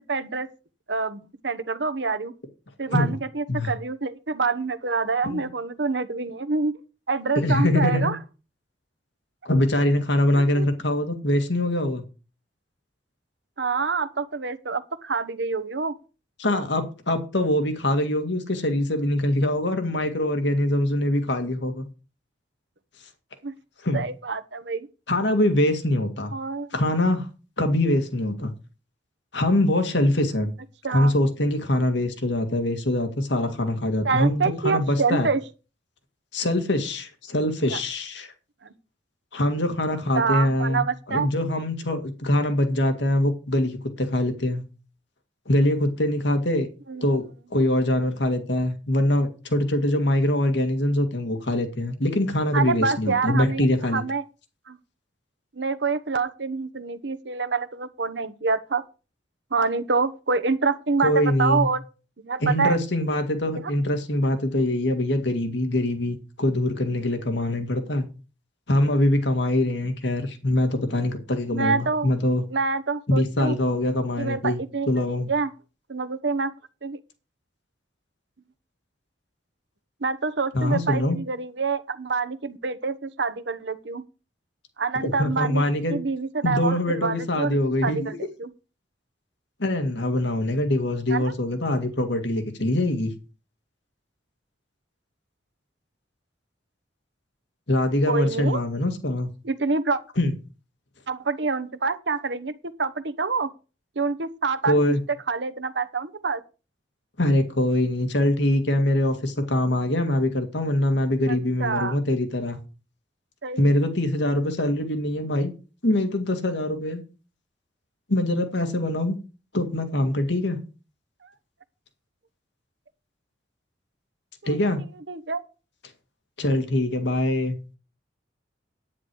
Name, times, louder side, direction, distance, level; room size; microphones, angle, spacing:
voice 1, 0.1-0.5 0.9-2.3 2.8-6.7 7.1-8.2 10.3-10.7 13.6-15.9 23.4-23.5 23.9-24.9 26.3-26.8 30.8-31.1 34.0-35.4 37.7-37.8 38.6-38.7 40.1-41.3 46.9-47.1 52.5-53.6 53.9-54.2 54.7-54.8 55.5-58.8 59.5-61.8 62.2-62.8 63.6-63.7 71.5-72.1 72.5-73.5 74.2-75.5 75.9-76.5 76.8-77.0 80.0-84.0 84.8-85.6 85.9-88.5 91.1-91.3 98.1-98.6 99.4-100.0 101.1-103.5 103.9-104.7 105.3-106.4 111.3-112.0 113.4-113.7 121.2-121.3 124.4-124.7 125.1-125.4, right 4 dB, 65° right, 1.0 m, -26 dB
voice 2, 7.4-8.1 9.5-12.0 16.4-21.8 23.8-24.0 25.1-26.3 26.7-27.3 27.6-28.5 29.3-30.5 30.9-35.3 36.3-38.3 39.3-44.6 45.5-46.7 47.0-47.2 47.5-54.0 61.0-61.7 62.4-68.1 68.7-72.4 73.1-74.6 74.9-75.3 80.5-81.2 85.0-86.0 86.4-88.2 89.6-93.1 97.7-99.3 100.2-100.3 104.6-105.0 107.2-112.6 113.6-115.5 115.8-117.0 118.1-119.2 119.5-120.6 124.5-124.8 126.4-127.6, left 1 dB, 70° left, 2.0 m, -23 dB
10.0 x 9.5 x 4.7 m
head